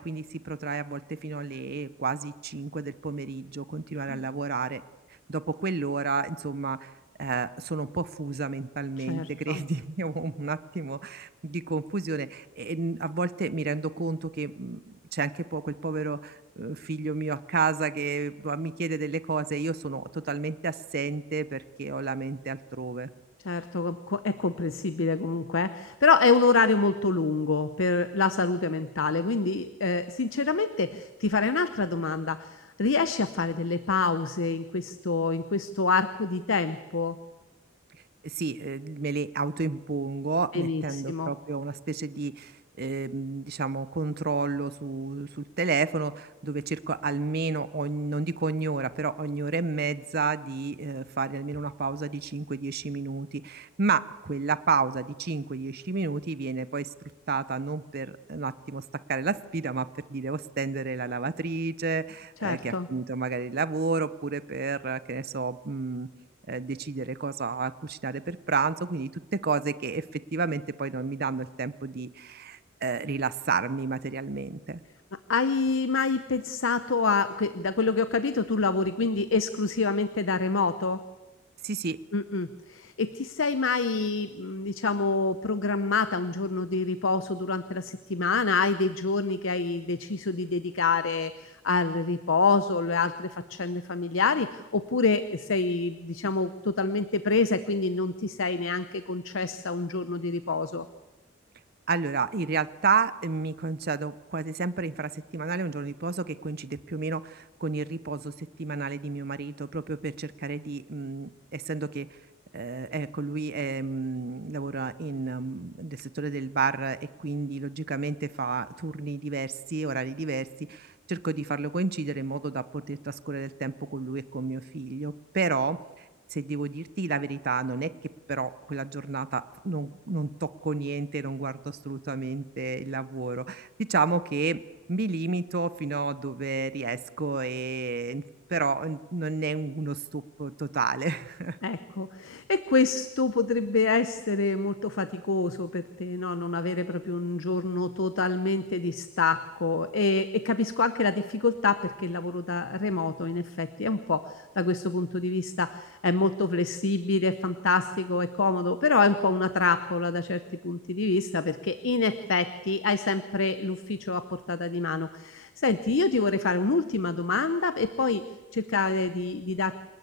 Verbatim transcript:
quindi si protrae a volte fino alle quasi cinque del pomeriggio, continuare a lavorare. Dopo quell'ora, insomma, ehm, sono un po' fusa mentalmente, Certo. credimi, ho un attimo di confusione e, mhmm, a volte mi rendo conto che, mhmm, c'è anche po quel povero, uhm, figlio mio a casa che va mi chiede delle cose e io sono totalmente assente perché ho la mente altrove. Certo, co co è comprensibile comunque, eh, però è un orario molto lungo per la salute mentale, quindi, ehm, sinceramente ti farei un'altra domanda: riesci a fare delle pause in questo in questo arco di tempo? Sì, ehm, me le autoimpongo mettendo Benissimo. proprio una specie di, ehm, diciamo controllo su sul telefono dove cerco almeno ogn non dico ogni ora, però ogni ora e mezza di, ehm, fare almeno una pausa di cinque, dieci minuti, ma quella pausa di cinque, dieci minuti viene poi sfruttata non per un attimo staccare la spina, ma per dire o stendere la lavatrice, ehm, che ha Certo. finito magari il lavoro, oppure per, che ne so, mhmm, ehm, decidere cosa cucinare per pranzo, quindi tutte cose che effettivamente poi non mi danno il tempo di, ehm, rilassarmi materialmente. Ma hai mai pensato a que da quello che ho capito tu lavori quindi esclusivamente da remoto? Sì, sì. Mh-mh. E ti sei mai, mhmm, diciamo programmata un giorno di riposo durante la settimana? Hai dei giorni che hai deciso di dedicare al riposo, alle altre faccende familiari, oppure sei, diciamo, totalmente presa e quindi non ti sei neanche concessa un giorno di riposo? Allora, in realtà, ehm, mi concedo quasi sempre infrasettimanale un giorno di riposo che coincide più o meno con il riposo settimanale di mio marito, proprio per cercare di mhmm, essendo che, ehm, ecco lui è mhmm, lavora in mhmm, nel settore del bar e quindi logicamente fa turni diversi, orari diversi, cerco di farlo coincidere in modo da poter trascorrere del tempo con lui e con mio figlio. Però, se devo dirti la verità, non è che però quella giornata non non tocco niente, non guardo assolutamente il lavoro. Diciamo che mi limito fino a dove riesco, ehm, però n non è uno stop totale. Ecco, e questo potrebbe essere molto faticoso per te, no, non avere proprio un giorno totalmente di stacco e e capisco anche la difficoltà perché il lavoro da remoto in effetti è un po' da questo punto di vista è molto flessibile, è fantastico, è comodo, però è un po' una trappola da certi punti di vista perché in effetti hai sempre l'ufficio a portata di mano. Senti, io ti vorrei fare un'ultima domanda e poi cercare di di dar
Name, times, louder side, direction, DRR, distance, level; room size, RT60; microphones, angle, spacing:
voice 1, 0.0-4.8 5.3-6.9 7.2-23.1 38.2-56.9 57.3-58.8 59.1-66.1 66.5-74.8 81.6-82.0 101.9-112.2 112.5-127.9 128.3-134.6 134.9-138.2 138.5-141.6, right 4 dB, 50° right, 16 dB, 0.8 m, -31 dB
voice 2, 9.0-9.6 23.4-37.2 40.5-41.3 62.4-62.9 75.3-81.0 82.1-100.9 141.6-168.2 168.5-169.8, left 4 dB, 80° left, 13 dB, 0.8 m, -26 dB
27.0 x 19.5 x 8.2 m, 1.1 s
head